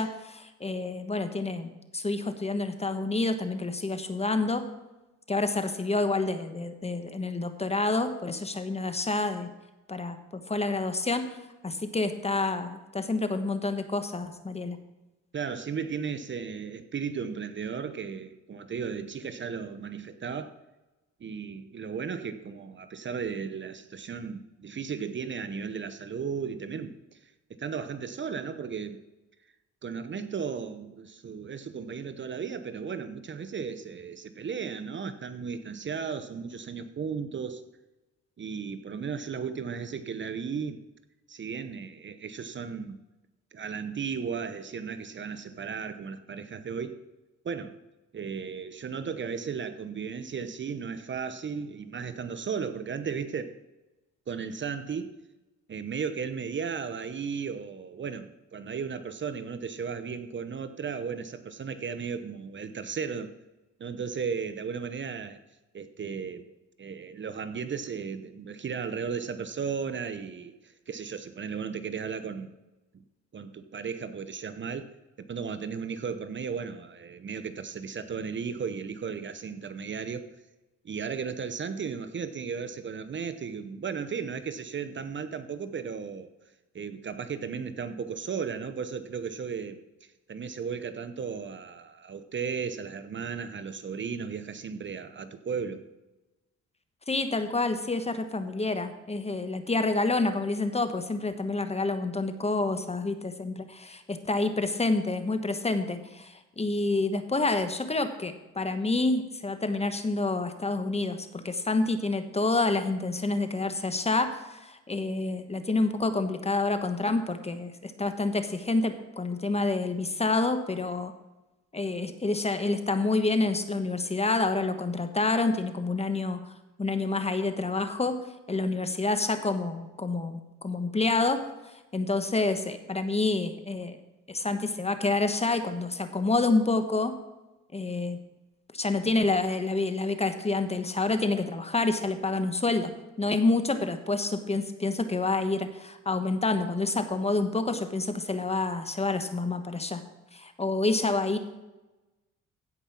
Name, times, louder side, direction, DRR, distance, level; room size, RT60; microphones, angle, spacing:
voice 1, 0.0-4.6 5.3-9.5 9.9-11.2 11.6-14.8 97.1-121.1 121.7-126.5 126.8-128.2 128.5-131.4 131.9-134.0 134.3-137.1 137.7-138.2 138.7-142.9 143.2-150.0 150.3-151.4, left 3 dB, 20° left, 9 dB, 1.2 m, -28 dB
voice 2, 15.3-20.5 21.2-27.3 27.6-29.0 29.8-37.6 38.4-40.8 41.3-43.0 43.5-47.0 47.4-47.8 48.1-53.5 54.3-55.1 55.7-63.3 63.8-65.4 65.7-66.4 66.8-72.5 72.9-73.0 73.3-74.9 75.2-80.3 80.8-86.3 86.7-89.8 90.3-95.8, right 6 dB, 40° right, 10 dB, 0.8 m, -35 dB
16.0 x 5.3 x 5.9 m, 1.1 s
cardioid pair, 90°, 30 cm